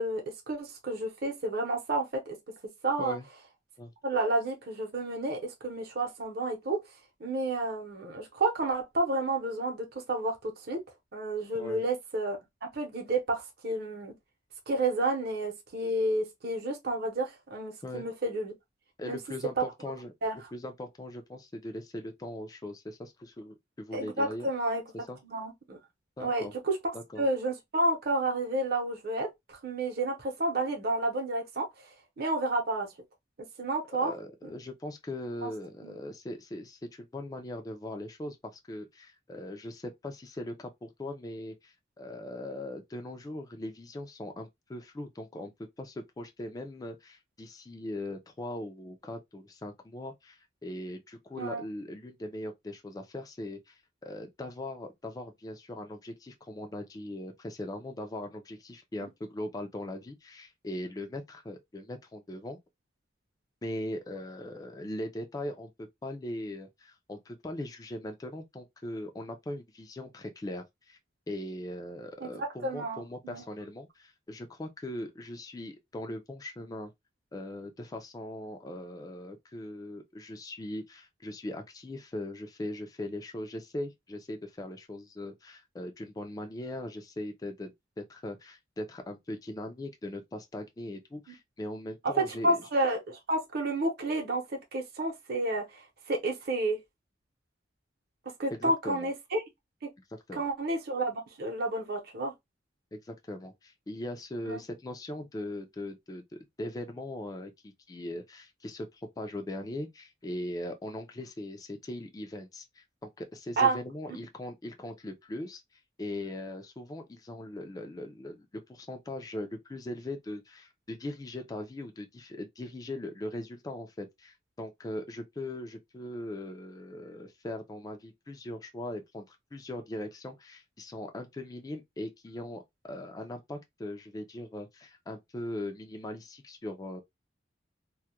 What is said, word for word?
est-ce que ce que je fais, c'est vraiment ça en fait? Est-ce que c'est ça, heu, Ouais. c'est Ouais. ça la la vie que je veux mener? Est-ce que mes choix sont bons et tout? Mais hem, je crois qu'on n'a pas vraiment besoin de tout savoir tout de suite. Heu, je me Ouais. laisse, heu, un peu guider par ce qui m ce qui résonne et ce qui est ce qui est juste, on va dire, heu, ce qui Ouais. me fait du bien, Et même le si plus c'est pas important, je le faire. plus important, je pense, c'est de laisser le temps aux choses. C'est ça ce que ce que vous voulez dire, Exactement, c'est ça? exactement. Mmh. Ouais, du D'accord, coup, je pense d'accord. que je ne suis pas encore arrivée là où je veux être, mais j'ai l'impression d'aller dans la bonne direction, mais on verra par la suite. Sinon, toi, Heu, je pense que, tu penses heu, c'est c'est c'est une bonne manière de voir les choses parce que, heu, je ne sais pas si c'est le cas pour toi, mais, heu, de nos jours, les visions sont un peu floues, donc on ne peut pas se projeter même, heu, d'ici, heu, trois ou quatre ou cinq mois et du coup, la ouais, l'une des meilleures des choses à faire, c'est, heu, d'avoir d'avoir bien sûr un objectif, comme on a dit, heu, précédemment, d'avoir un objectif qui est un peu global dans la vie et le mettre le mettre en devant, mais euh, les détails, on peut pas les, on peut pas les juger maintenant tant qu'on n'a pas une vision très claire. Et euh, pour moi, pour exactement. moi Ouais, personnellement, je crois que je suis dans le bon chemin euh, de façon euh, que je suis, je suis actif, euh, je fais, je fais les choses, j'essaie, j'essaie de faire les choses euh, euh, d'une bonne manière, j'essaie de- de- d'être, d'être un peu dynamique, de ne pas stagner et tout, mais en même en temps, fait, je j'ai, pense, heu, je pense que le mot-clé dans cette question, c'est, heu, c'est essayer. Parce que tant qu'on exactement, essaie, c'est exactement. qu'on est sur la bonne ch la bonne voie, tu vois? Exactement. Il y a ce, Ouais. cette notion de, de, de- de- d'événement euh, qui, qui, euh, qui se propage au dernier et euh, en anglais c'est, c'est tail events. Donc ces Ah, événements, mmh, ils comptent, ils comptent le plus et euh, souvent ils ont le, le, le, le- le pourcentage le plus élevé de, de diriger ta vie ou de dif- diriger le, le résultat en fait. Donc euh, je peux, je peux euh, faire dans ma vie plusieurs choix et prendre plusieurs directions qui sont un peu minimes et qui ont euh, un impact, euh, je vais dire, euh, un peu minimalistique sur, euh,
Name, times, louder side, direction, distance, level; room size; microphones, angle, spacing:
voice 1, 0.0-2.4 2.8-3.2 4.0-6.8 7.2-10.8 11.1-12.4 12.7-14.1 14.7-18.5 19.1-19.2 19.6-19.7 20.2-20.4 23.9-24.8 25.2-25.8 26.2-26.8 27.2-32.9 33.6-34.1 35.4-35.5 35.8-36.0 51.4-51.6 72.2-73.4 91.3-91.4 92.0-94.4 94.7-96.8 98.4-99.4 99.8-99.9 100.3-102.3 104.4-104.6 113.6-113.8, right 2 dB, 55° right, 0.7 m, -30 dB
voice 2, 19.0-20.1 20.5-24.5 24.9-25.2 26.2-26.5 26.9-27.2 33.9-45.5 45.8-62.6 63.6-71.0 71.3-76.9 77.3-92.6 98.5-99.1 100.1-100.4 102.9-115.6 116.0-137.0, left 1 dB, 20° left, 0.3 m, -40 dB
2.3 x 2.1 x 2.7 m
head